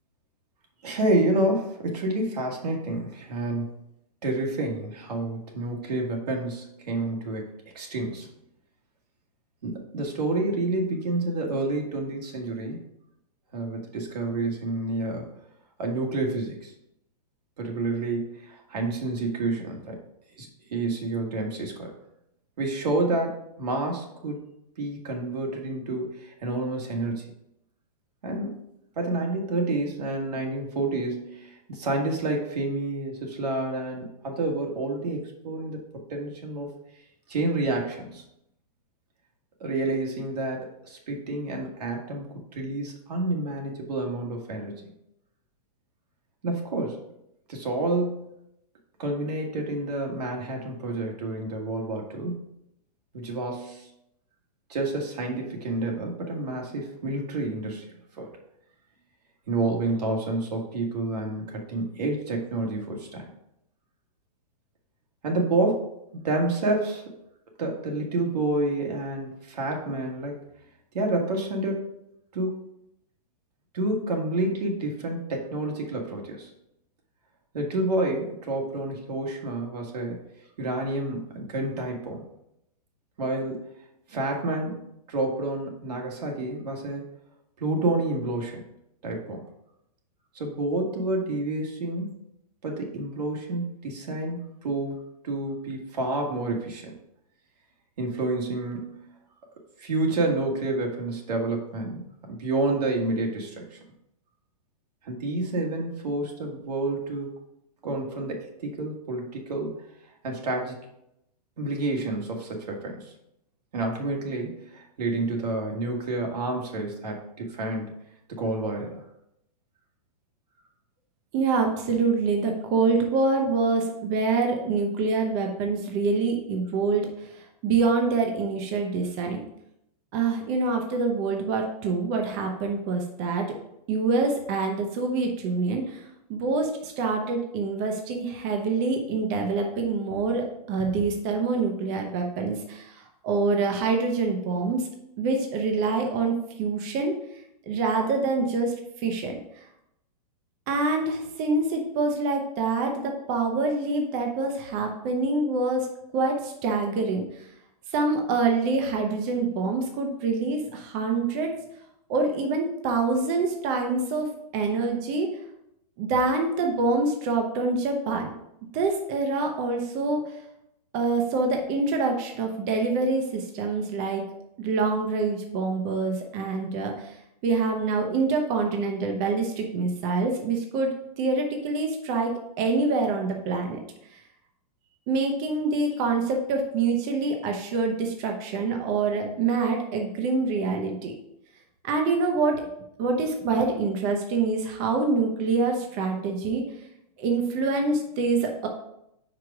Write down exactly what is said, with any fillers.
Hey, you know, it's really fascinating and terrifying how the nuclear weapons came into e- extremes. The story really begins in the early twentieth century uh, with discoveries in uh, uh, nuclear physics, particularly Einstein's equation, like E is equal to mc squared, which show that mass could be converted into enormous energy. And by the nineteen thirties and nineteen forties, scientists like Fermi, Szilard, and others were already exploring the potential of chain reactions, realizing that splitting an atom could release unmanageable amount of energy. And of course, this all culminated in the Manhattan Project during the World War two, which was just a scientific endeavor but a massive military industrial effort, involving thousands of people and cutting edge technology for its time. And the both themselves, the, the little boy and fat man, like they are represented two two completely different technological approaches. The little boy dropped on Hiroshima was a uranium gun type bomb, while Fat Man dropped on Nagasaki was a plutonium implosion type bomb. So both were deviating, but the implosion design proved to be far more efficient, influencing future nuclear weapons development beyond the immediate destruction. And these events forced the world to confront the ethical, political, and strategic implications of such weapons, and ultimately leading to the nuclear arms race that defined the Cold War era. Yeah, absolutely. The Cold War was where nuclear weapons really evolved beyond their initial design. Uh, you know, after the World War two, what happened was that U S and the Soviet Union both started investing heavily in developing more uh, these thermonuclear weapons or uh, hydrogen bombs, which rely on fusion rather than just fission. And since it was like that, the power leap that was happening was quite staggering. Some early hydrogen bombs could release hundreds or even thousands times of energy than the bombs dropped on Japan. This era also uh, saw the introduction of delivery systems like long range bombers, and uh, we have now intercontinental ballistic missiles which could theoretically strike anywhere on the planet, making the concept of mutually assured destruction or mad a grim reality. And you know what what is quite interesting is how nuclear strategy influenced these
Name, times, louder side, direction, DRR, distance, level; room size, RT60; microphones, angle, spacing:
voice 1, 0.8-3.7 4.2-7.4 7.7-8.3 9.6-12.8 13.5-15.3 15.8-16.7 17.6-20.0 20.4-21.9 22.6-24.4 24.8-27.2 28.2-28.6 29.0-35.8 36.1-36.7 37.3-38.2 39.6-42.3 42.5-44.8 46.4-47.0 47.5-48.3 49.0-52.5 53.1-53.9 54.7-57.9 58.2-58.3 59.5-63.2 65.2-65.9 66.2-67.1 67.6-70.4 70.9-71.9 72.3-72.6 73.7-76.5 77.5-80.2 80.6-82.2 83.2-83.6 84.1-84.8 85.1-87.0 87.6-88.6 89.0-89.4 90.3-92.1 92.6-96.9 98.0-99.0 99.8-102.0 102.3-103.8 105.0-107.3 107.8-109.7 110.2-110.8 111.6-113.0 113.7-117.8 118.4-119.0, right 2 dB, 85° right, 1 dB, 1.7 m, -29 dB
voice 2, 121.3-127.1 127.6-129.4 130.1-133.5 133.9-136.0 136.3-143.0 143.2-144.9 145.2-147.1 147.7-149.3 150.7-155.9 156.1-157.2 157.9-161.5 162.1-164.3 164.5-165.3 166.0-168.3 168.7-170.2 170.9-174.2 174.6-177.1 177.4-183.8 185.1-191.1 191.8-192.6 193.0-196.6 197.2-198.7, right 3 dB, 25° right, 3 dB, 0.6 m, -26 dB
4.9 x 4.8 x 4.7 m, 0.80 s
hypercardioid pair, 165°, 20 cm